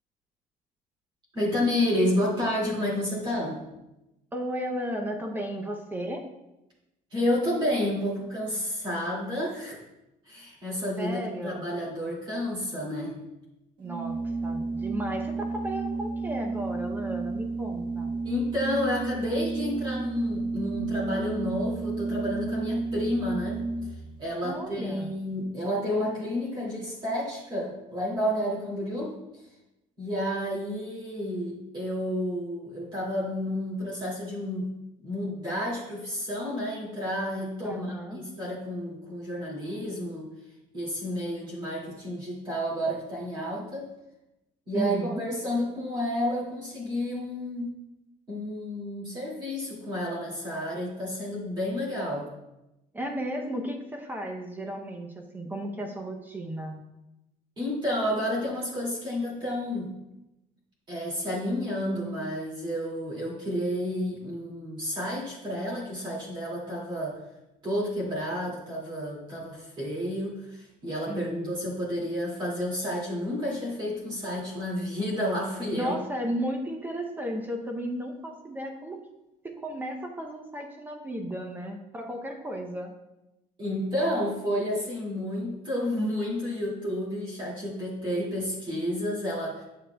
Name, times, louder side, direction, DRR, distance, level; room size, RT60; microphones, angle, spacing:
voice 1, 1.3-3.6 7.1-9.8 10.3-13.2 18.2-23.6 24.2-29.1 30.0-34.7 35.0-40.3 40.7-43.9 44.7-47.7 48.3-52.3 57.6-59.9 60.9-67.2 67.6-76.0 83.6-89.6, left 1 dB, 30° right, -5 dB, 2.1 m, -30 dB
voice 2, 4.3-6.2 11.0-11.6 13.8-18.1 24.4-25.2 37.6-38.2 44.7-45.2 52.9-56.8 71.1-71.5 75.7-79.0 79.4-82.9, right 1 dB, 10° right, 3 dB, 0.6 m, -34 dB
Organ, 13.8-24.1, right 3 dB, 65° right, 1.7 m, -32 dB
9.8 x 6.7 x 2.2 m, 0.93 s
cardioid pair, 175°, 16 cm